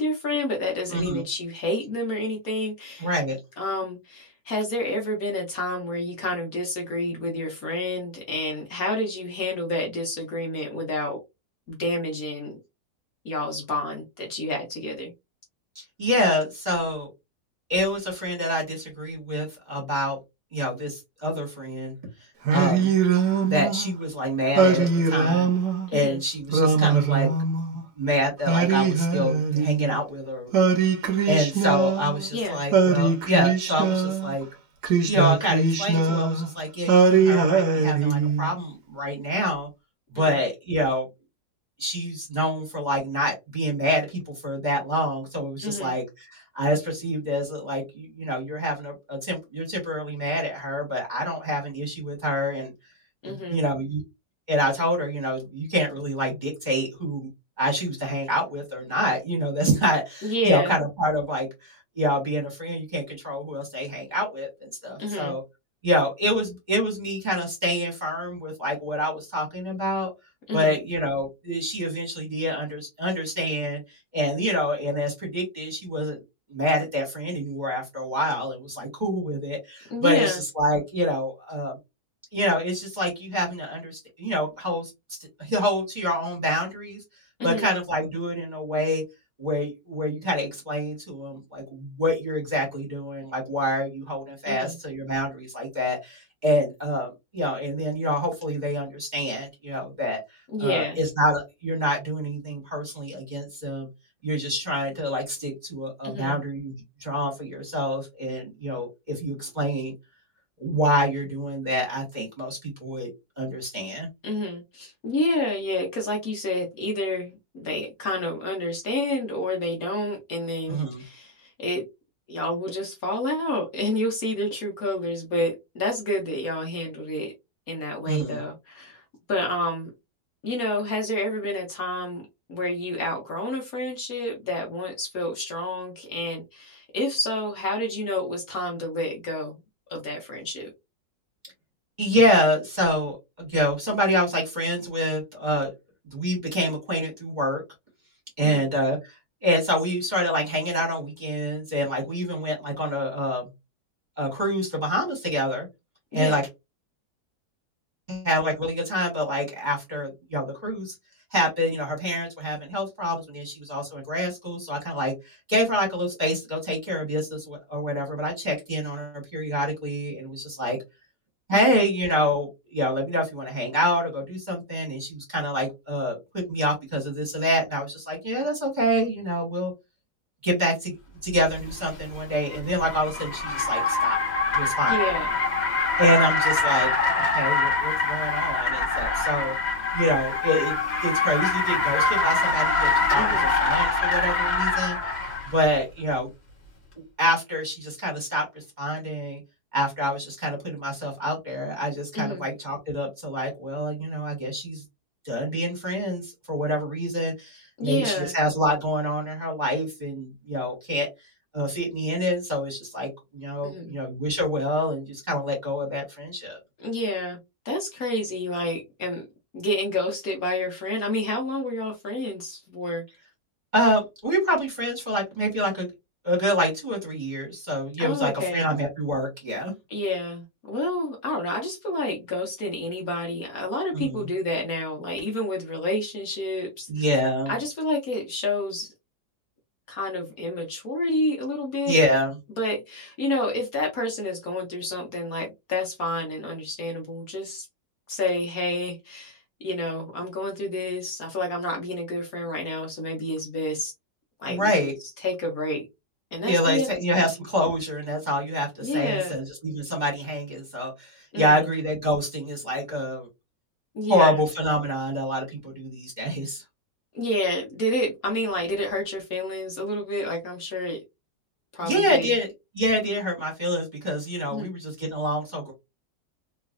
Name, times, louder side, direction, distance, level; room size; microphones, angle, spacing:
voice 1, 0.0-3.1 3.6-11.2 11.7-12.6 13.2-15.1 25.9-26.2 32.3-32.6 40.2-40.4 45.6-46.0 53.2-53.6 60.2-60.7 65.0-65.4 70.5-70.8 79.9-80.4 87.4-87.7 94.5-94.8 100.5-101.0 106.0-106.4 114.2-121.8 122.3-127.3 127.7-129.0 129.3-129.9 130.4-139.6 139.9-140.7 148.4-148.7 156.1-156.4 171.5-171.7 184.9-185.3 193.1-193.5 202.1-202.5 207.8-208.3 213.6-213.9 216.8-217.4 217.6-219.2 219.5-223.0 228.0-228.6 229.9-237.2 237.5-238.9 239.9-242.0 242.5-247.7 248.1-253.9 254.4-254.7 255.2-255.8 256.3-256.9 257.1-257.3 258.8-259.3 261.3-261.7 263.9-264.4 267.1-271.0 271.7-272.3 274.5-274.7, left 1 dB, 60° left, 1.2 m, -29 dB
voice 2, 0.9-1.2 3.0-3.4 15.7-17.1 17.7-20.2 20.5-21.9 22.5-23.0 23.4-25.5 25.9-27.3 28.0-30.5 31.3-34.5 35.1-39.7 40.1-41.0 41.8-52.7 53.2-54.0 54.5-57.3 57.6-65.4 65.8-70.1 70.5-76.2 76.5-81.8 82.3-84.9 85.4-87.0 87.4-89.0 89.4-100.2 100.6-103.9 104.2-109.9 110.6-113.1 113.4-114.1 120.7-121.0 128.1-128.4 142.0-145.7 146.1-147.6 148.4-153.4 154.2-155.7 156.1-156.5 158.1-160.9 161.3-170.8 171.5-179.7 180.4-181.0 181.2-184.2 184.5-185.0 186.0-189.5 189.9-196.3 197.2-199.4 199.7-204.8 205.2-211.1 211.5-216.6 223.7-225.9 226.2-229.7 233.9-234.3 236.9-237.5 241.8-242.4 254.5-254.9 256.4-263.3 264.1-266.6 271.8-272.5 272.7-275.7, equal, 25° right, 1.6 m, -26 dB
Singing, 22.5-23.9 24.6-25.9 26.5-27.8 28.5-30.0 30.5-32.3 32.7-34.3 34.8-36.5 36.9-38.5, right 5 dB, 65° right, 1.3 m, -21 dB
Car, 181.6-195.5, left 4 dB, 40° left, 1.2 m, -24 dB
3.2 x 3.1 x 2.5 m
omnidirectional pair, 2.0 m